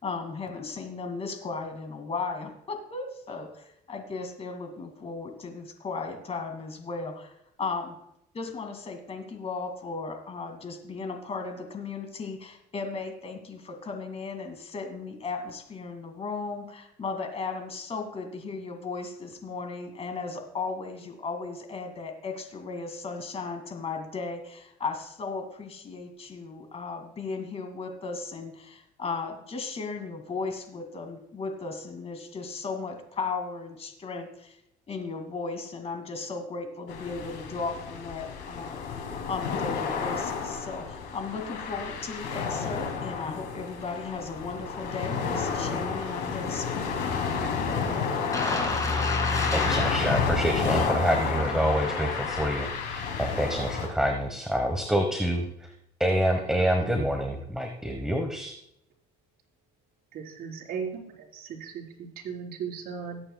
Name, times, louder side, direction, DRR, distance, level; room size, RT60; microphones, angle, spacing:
voice 1, 0.0-8.0 8.3-34.6 34.9-46.9, left 4 dB, 35° left, 5 dB, 2.3 m, -36 dB
sound 1, 36.9-53.9, left 5 dB, 90° left, 2.9 m, -31 dB
Alien Drain, 48.3-51.3 51.7-51.8, left 2 dB, 20° left, 2.3 m, -30 dB
voice 2, 49.5-55.4 56.0-58.5, equal, 5° right, 3 dB, 1.2 m, -27 dB
voice 3, 60.1-63.2, right 6 dB, 65° right, -2 dB, 4.0 m, -37 dB
21.0 x 8.7 x 2.3 m, 0.79 s
cardioid pair, 110°, 17 cm